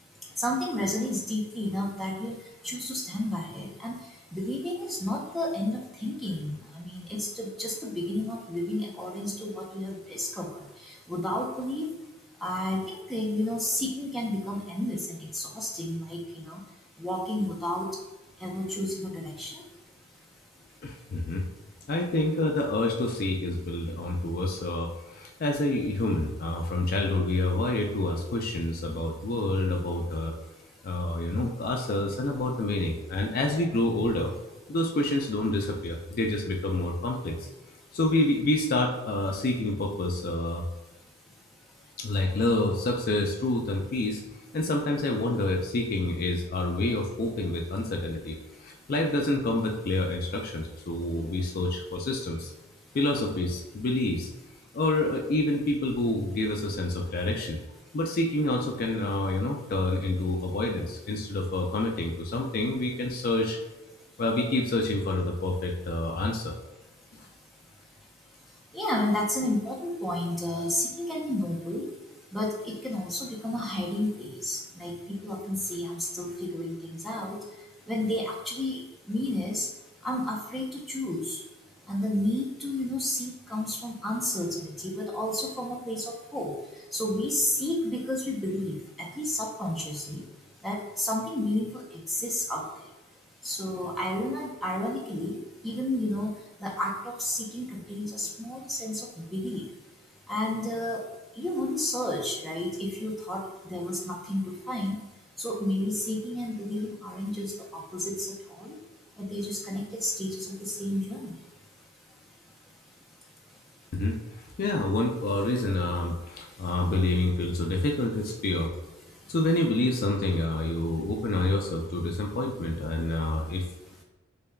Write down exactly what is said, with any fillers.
Something resonates deeply enough that we choose to stand by it. And believing is not the end of thinking. I mean, it's the, just the beginning of living according to what you have discovered. Without belief, I think that, you know seeking can become endless and exhausting, like you know walking without ever choosing a direction. I think uh, the urge to seek is built onto us uh, as a human. Uh, from childhood, we are wired to ask questions about world, about uh, uh, you know ourselves, and about the meaning. And as we grow older, those questions don't disappear; they just become more complex. So we we we start uh, seeking purpose, uh, like love, success, truth, and peace. And sometimes I wonder if seeking is our way of coping with uncertainty. Life doesn't come with clear instructions, so we search for systems, philosophies, beliefs, or uh, even people who give us a sense of direction. But seeking also can, uh, you know, turn into avoidance. Instead of uh, committing to something, we can search. Well, we keep searching for the perfect uh, answer. Yeah, and that's an important point. Uh, seeking can be noble, but it can also become a hiding place. Like people often say, I'm still figuring things out, when they actually mean is, I'm afraid to choose. And the need to, you know, seek comes from uncertainty, but also from a place of hope. So we seek because we believe, at least subconsciously, that something meaningful exists out there. So ironi- ironically, even you know the act of seeking contains a small sense of belief, and uh, you wouldn't search, right, if you thought there was nothing to find. So maybe seeking and belief aren't just the opposites at all, but they just connected stages of the same journey. Yeah, one uh, reason um, uh, believing feels so difficult is fear. So when you believe something, uh, you open yourself to disappointment, and uh, if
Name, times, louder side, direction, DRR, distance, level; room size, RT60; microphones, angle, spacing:
voice 1, 0.4-2.4 2.6-11.9 12.4-16.6 17.0-17.9 18.4-19.6 68.7-71.8 72.3-77.4 77.9-78.8 79.1-79.7 80.0-81.4 81.9-90.2 90.6-92.6 93.4-95.4 95.6-96.3 96.6-99.6 100.3-101.0 101.4-105.0 105.4-108.7 109.2-111.3, left 1 dB, ahead, -3 dB, 0.6 m, -31 dB
voice 2, 20.8-21.4 21.9-30.3 30.8-34.3 34.7-37.5 37.9-40.6 42.0-44.2 44.5-52.5 52.9-54.3 54.7-57.6 57.9-63.6 64.2-66.5 113.9-114.2 114.6-118.7 119.3-123.6, left 2 dB, 45° left, 1 dB, 0.3 m, -28 dB
6.5 x 2.2 x 2.2 m, 1.1 s
head